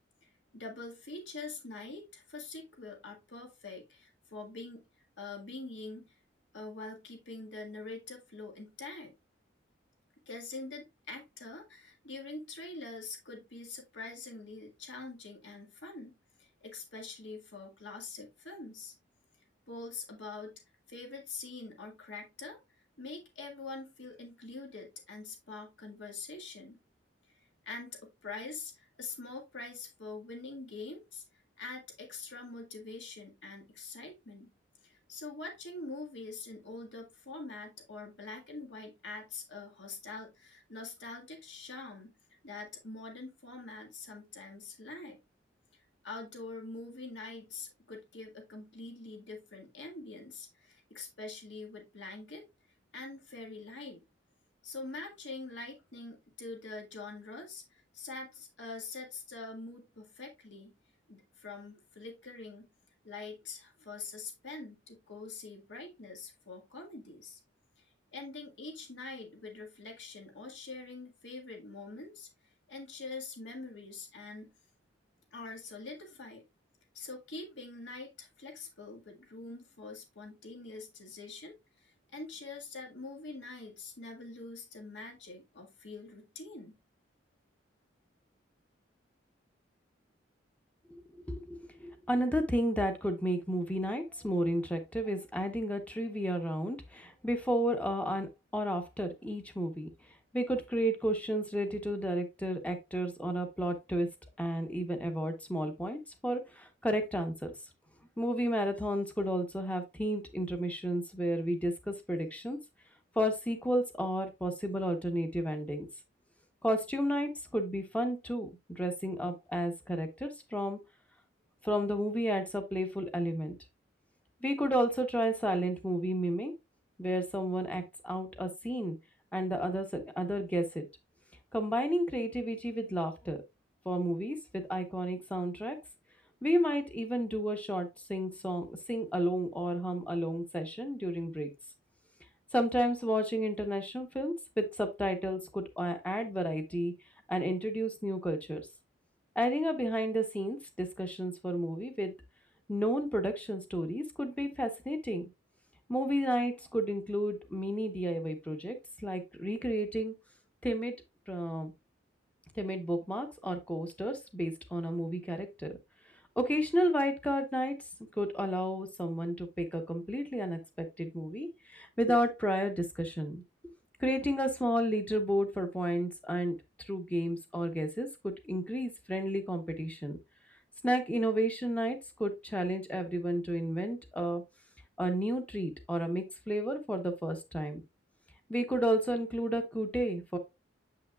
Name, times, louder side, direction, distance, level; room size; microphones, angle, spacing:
voice 1, 0.2-4.8 5.2-6.2 6.5-9.1 10.3-18.9 19.7-20.6 20.9-22.6 23.0-26.8 27.6-31.2 31.6-34.5 34.8-42.1 42.4-45.2 46.0-52.5 52.9-54.0 54.6-60.7 61.1-62.7 63.0-67.4 68.1-72.3 72.7-74.5 75.3-76.4 76.9-86.8, left 3 dB, 70° left, 1.8 m, -45 dB
voice 2, 91.3-99.9 100.3-104.1 104.4-107.5 108.2-112.6 113.2-115.9 116.6-120.8 121.6-123.6 124.4-126.5 127.0-129.0 129.3-130.9 131.5-133.4 133.8-135.8 136.4-141.5 142.5-146.9 147.3-148.6 149.4-152.1 152.7-155.2 155.9-160.1 160.6-161.0 161.3-161.7 162.6-165.7 166.4-167.8 168.2-173.4 174.0-176.6 176.9-180.2 180.8-184.4 185.0-187.8 188.5-190.4, equal, 10° left, 0.9 m, -32 dB
7.4 x 5.7 x 2.3 m
head